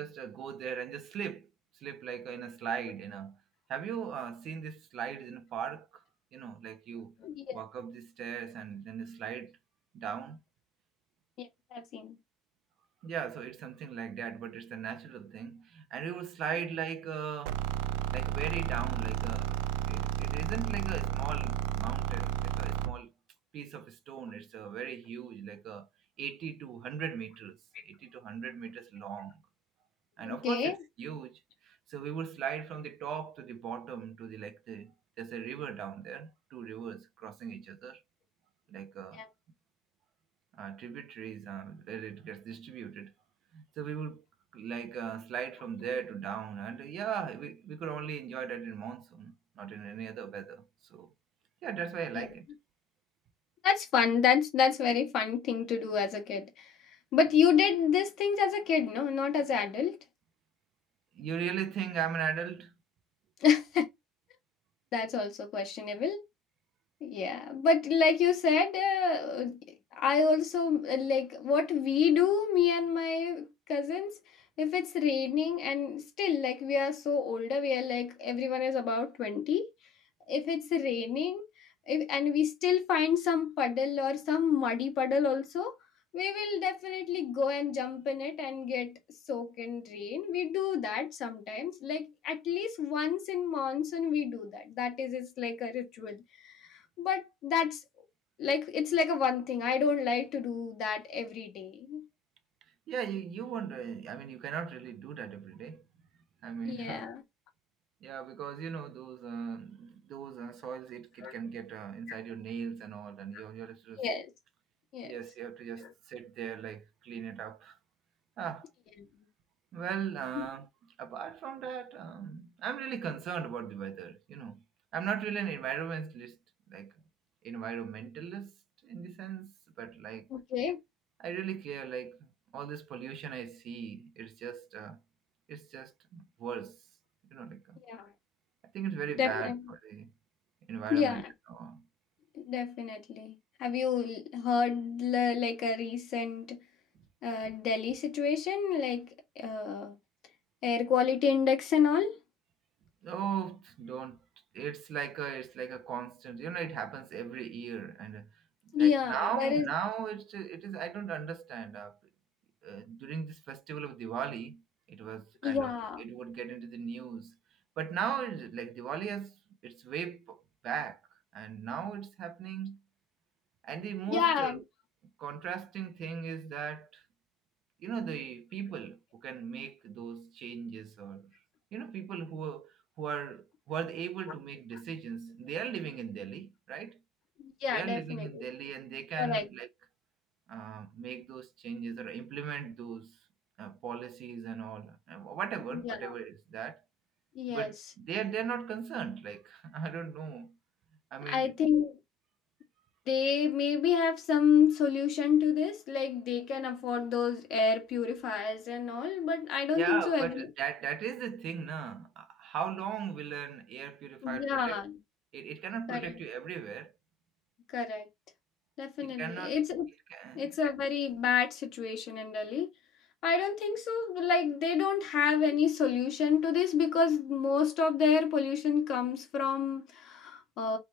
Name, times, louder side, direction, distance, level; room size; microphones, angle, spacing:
voice 1, 0.0-1.5 1.8-3.4 3.7-6.0 6.3-7.1 7.5-9.6 9.9-10.4 13.0-17.6 18.1-23.1 23.5-25.9 26.2-27.6 27.8-29.4 30.2-38.0 38.7-39.2 40.5-43.1 43.5-44.2 44.5-51.1 51.6-52.5 61.1-62.7 102.9-105.8 106.4-107.1 108.0-114.0 115.0-117.8 118.4-118.7 119.7-120.7 121.0-124.6 124.9-126.4 126.7-126.9 127.4-128.5 128.8-129.5 129.8-130.3 131.2-132.3 132.5-135.0 135.5-136.8 137.3-137.8 138.7-140.1 140.7-141.2 141.5-141.9 153.0-154.2 154.5-158.3 158.8-162.0 162.6-164.6 164.9-167.4 167.8-169.4 169.6-171.0 171.3-172.8 173.6-174.6 175.2-177.0 177.8-181.3 181.7-187.0 187.7-189.7 190.5-193.2 193.6-196.8 197.5-200.6 201.1-201.6 209.7-214.8 215.3-216.9 219.0-219.6 220.1-220.5, right 8 dB, 55° right, 0.7 m, -39 dB
voice 2, 7.2-7.6 11.4-12.2 30.2-30.8 39.1-39.3 52.1-52.3 53.6-56.7 57.1-60.0 63.4-63.9 64.9-66.2 67.0-69.6 70.0-74.1 74.6-79.7 80.3-81.4 81.9-85.7 86.1-89.0 89.3-96.2 96.7-97.8 98.4-102.0 106.6-107.2 111.2-111.3 114.0-114.3 114.9-115.1 120.4-120.5 130.3-130.8 137.9-138.1 139.2-139.6 140.9-141.2 142.5-143.3 143.6-146.6 147.2-149.1 149.3-149.9 150.6-152.1 158.7-159.7 165.4-166.0 174.1-174.6 187.4-188.4 189.2-189.5 195.8-196.1 197.3-197.7 201.3-202.0 203.1-210.5 214.2-214.9 215.9-216.1 217.7-218.1 218.8-219.9 220.3-222.7 223.2-230.8, left 6 dB, 60° left, 1.4 m, -29 dB
sound 1, 17.5-23.0, right 11 dB, 90° right, 0.3 m, -32 dB
3.4 x 2.9 x 4.2 m
cardioid pair, 125°, 0 cm